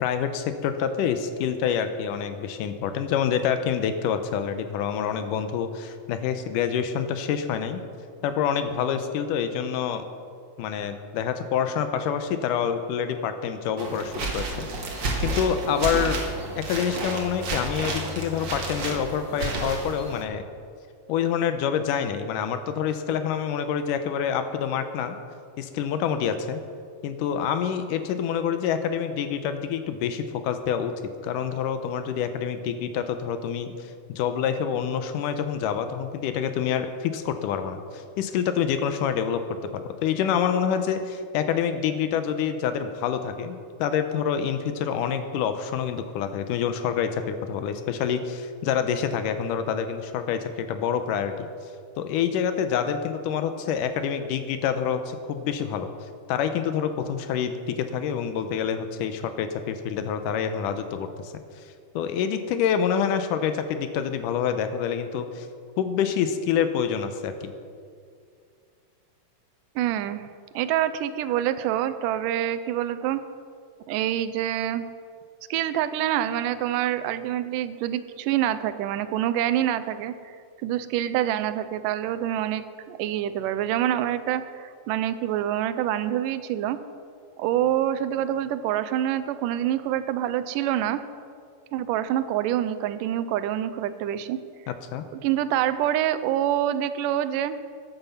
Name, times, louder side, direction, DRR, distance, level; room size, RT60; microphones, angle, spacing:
voice 1, 0.0-7.8 8.2-10.0 10.6-14.7 15.2-16.2 16.6-20.4 21.1-25.2 25.6-26.6 27.0-30.9 31.2-39.4 39.7-51.5 52.0-55.9 56.3-61.3 61.9-65.5 65.8-67.5 94.7-95.1, left 8 dB, 85° left, 9 dB, 2.3 m, -27 dB
sound 1, 13.8-20.2, right 2 dB, 45° right, 1.9 m, -31 dB
voice 2, 69.8-70.2 70.6-73.2 73.9-74.9 75.5-80.4 80.6-86.8 87.4-91.0 91.7-94.4 95.2-97.6, right 11 dB, 85° right, 13 dB, 2.2 m, -26 dB
14.0 x 9.3 x 5.7 m, 2.3 s
omnidirectional pair, 3.7 m